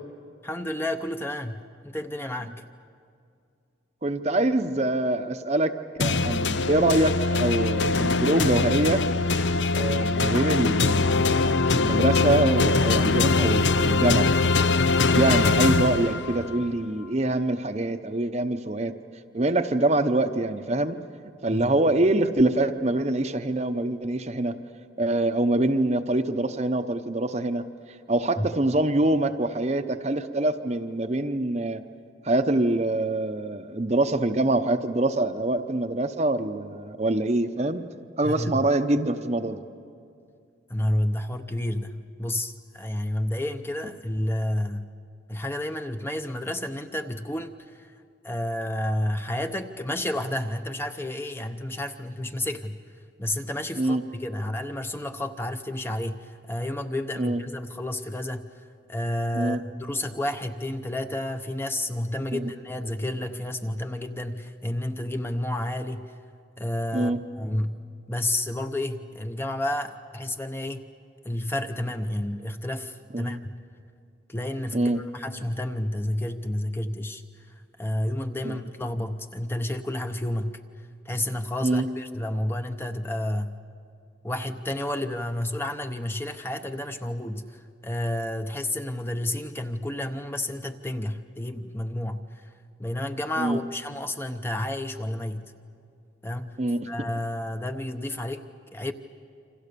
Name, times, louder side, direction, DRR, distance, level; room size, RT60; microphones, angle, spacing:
voice 1, 0.4-2.7 21.5-21.7 28.4-28.5 38.2-38.6 40.7-44.9 45.3-52.8 53.2-66.1 66.6-67.8 68.1-70.8 71.2-73.6 74.3-77.2 77.5-80.6 81.0-83.6 84.2-92.5 92.8-95.5 96.2-96.6 96.9-98.9, left 1 dB, 10° left, 7 dB, 0.8 m, -31 dB
voice 2, 4.0-5.7 6.0-9.1 9.7-14.3 15.1-18.9 19.3-21.0 21.4-24.5 25.0-27.6 28.1-31.8 32.2-37.8 38.2-39.6 53.8-54.0 57.2-57.4 59.3-59.6 62.3-62.4 66.9-67.2 73.1-73.4 74.7-75.0 78.4-78.6 81.6-81.9 93.4-93.6 96.6-96.9, right 2 dB, 35° right, 8 dB, 0.8 m, -24 dB
sound 1, 6.0-16.6, left 3 dB, 70° left, 0.7 m, -22 dB
28.5 x 26.0 x 6.9 m, 2.4 s
head